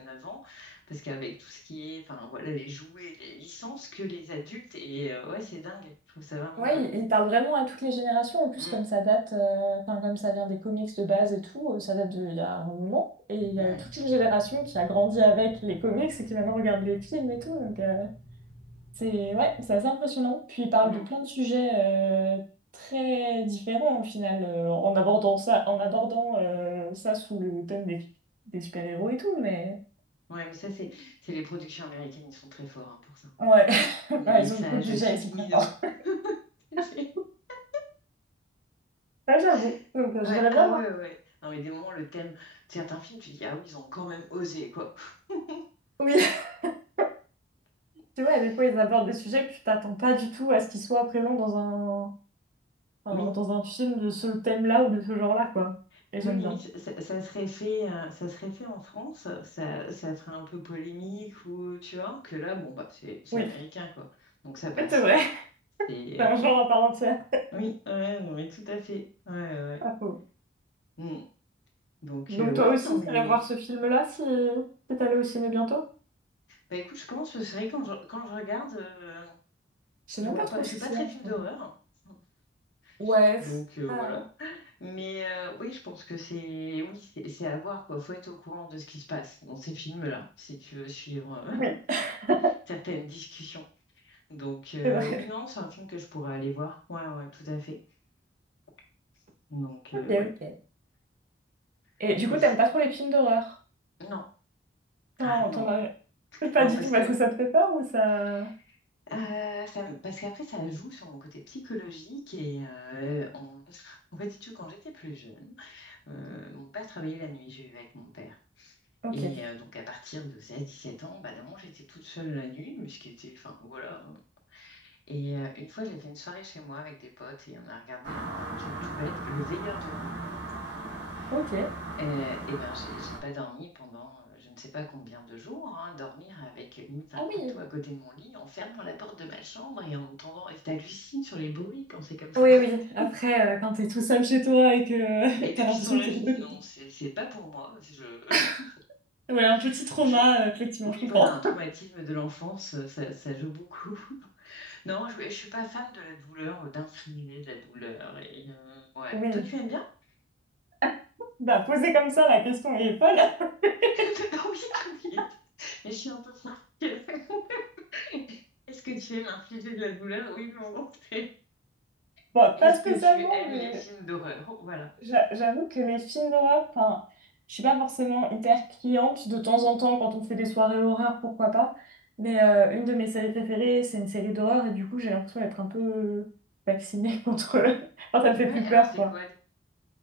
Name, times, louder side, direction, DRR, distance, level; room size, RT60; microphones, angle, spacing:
voice 1, 0.0-7.0 8.6-8.8 13.6-13.8 20.8-21.0 30.3-33.3 34.2-35.7 36.0-36.3 36.7-36.9 37.7-37.8 39.5-39.7 40.2-41.1 41.4-45.6 48.2-48.4 53.1-53.3 56.2-65.0 65.9-66.3 67.5-69.8 71.0-71.2 72.0-73.4 76.5-79.4 80.2-81.7 82.0-82.2 82.8-91.8 92.7-93.6 94.0-97.7 99.5-100.3 102.3-102.4 104.0-104.2 105.2-105.7 106.4-107.1 109.1-118.7 119.1-124.2 124.5-130.1 131.2-131.4 132.0-142.6 143.0-143.1 145.4-148.4 149.6-149.8 150.0-150.2 150.8-159.8 163.9-165.2 165.6-167.6 167.9-168.4 168.7-171.2 172.6-174.9 188.4-188.8 189.1-189.3, left 1 dB, 85° left, 0 dB, 1.2 m, -37 dB
voice 2, 6.6-18.1 19.0-22.4 22.8-28.0 28.5-29.8 33.4-35.2 35.5-35.7 39.3-40.8 46.0-46.7 48.2-52.1 53.1-55.7 56.1-56.5 63.3-63.5 64.8-65.4 66.2-67.5 70.0-70.1 72.3-72.8 73.1-75.8 80.1-80.3 80.9-81.0 83.0-83.5 83.9-84.1 91.5-92.5 94.8-95.2 100.1-100.5 102.0-103.5 105.2-105.9 106.4-108.5 119.0-119.3 131.3-131.7 137.2-137.5 142.3-146.2 148.3-148.6 149.3-151.3 159.1-159.4 160.8-160.9 161.4-164.1 172.3-173.8 175.0-177.0 177.5-181.7 182.2-186.2 186.7-189.1, right 2 dB, 50° right, 3 dB, 0.8 m, -25 dB
sound 1, 13.4-19.8, equal, 35° left, 1.3 m, -50 dB
sound 2, 128.0-133.2, right 2 dB, 85° right, 1.2 m, -37 dB
4.9 x 2.4 x 3.6 m, 0.35 s
head